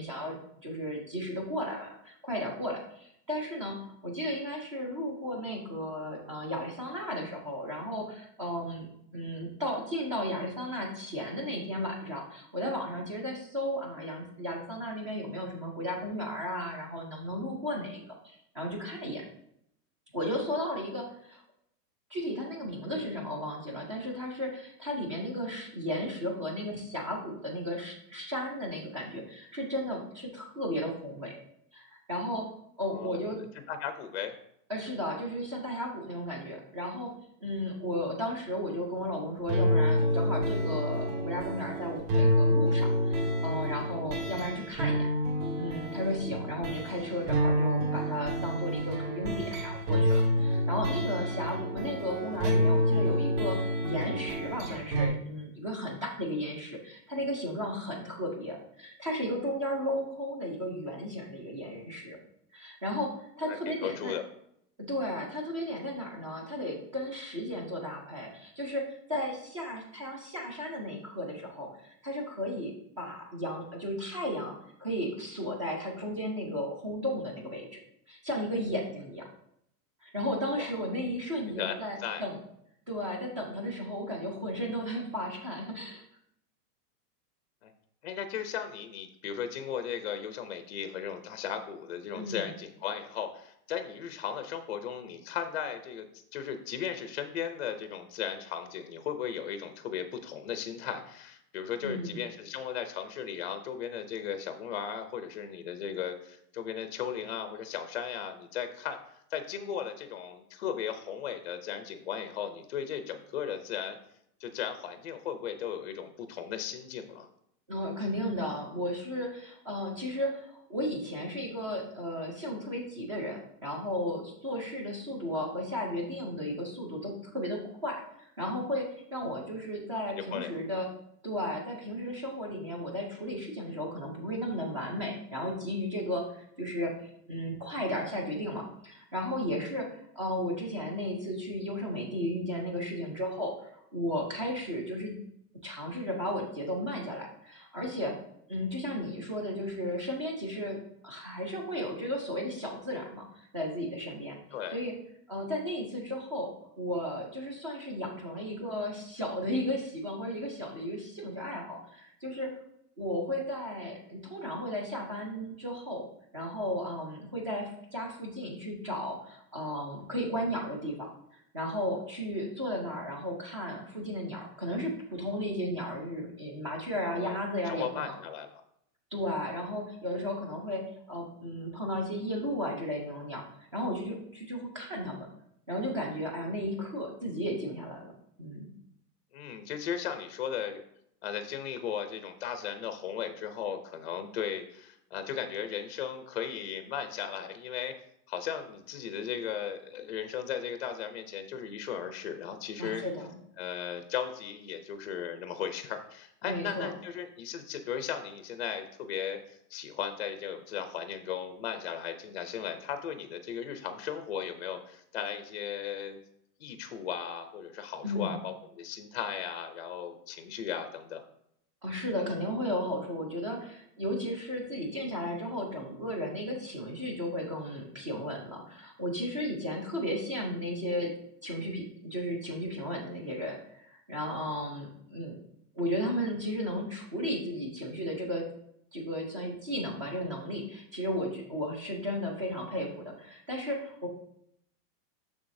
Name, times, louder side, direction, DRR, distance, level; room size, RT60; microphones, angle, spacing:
voice 1, 0.0-3.8 4.0-8.9 9.1-19.2 20.1-21.4 22.1-31.3 31.7-32.5 32.8-33.4 34.7-37.1 37.4-45.1 45.6-62.2 62.5-63.1 63.4-64.1 64.9-77.8 78.1-79.3 80.0-82.4 82.9-86.0 92.1-92.5 101.8-102.2 117.7-130.9 131.2-136.9 137.3-145.2 145.6-148.2 148.5-150.8 151.0-154.4 154.7-154.9 155.3-156.5 156.8-162.5 163.0-166.1 166.3-171.1 171.5-178.2 179.1-183.4 183.7-185.3 185.7-188.1 188.4-188.7 202.8-203.3 206.4-206.9 218.0-218.4 221.8-231.1 231.4-235.4 235.8-238.5 238.9-244.1, equal, 20° right, 0 dB, 0.4 m, -34 dB
voice 2, 32.9-34.3 63.4-64.2 80.6-80.7 81.5-82.2 87.6-87.7 88.0-114.0 114.4-117.3 130.3-130.5 154.5-154.8 177.1-177.4 177.7-178.5 189.3-190.8 191.2-197.9 198.3-203.1 203.6-216.2 216.6-221.2, left 8 dB, 40° left, 8 dB, 0.5 m, -36 dB
sound 1, 39.5-55.1, equal, 50° right, 2.0 m, -28 dB
7.1 x 6.4 x 2.6 m, 0.72 s
supercardioid pair, 175°, 49 cm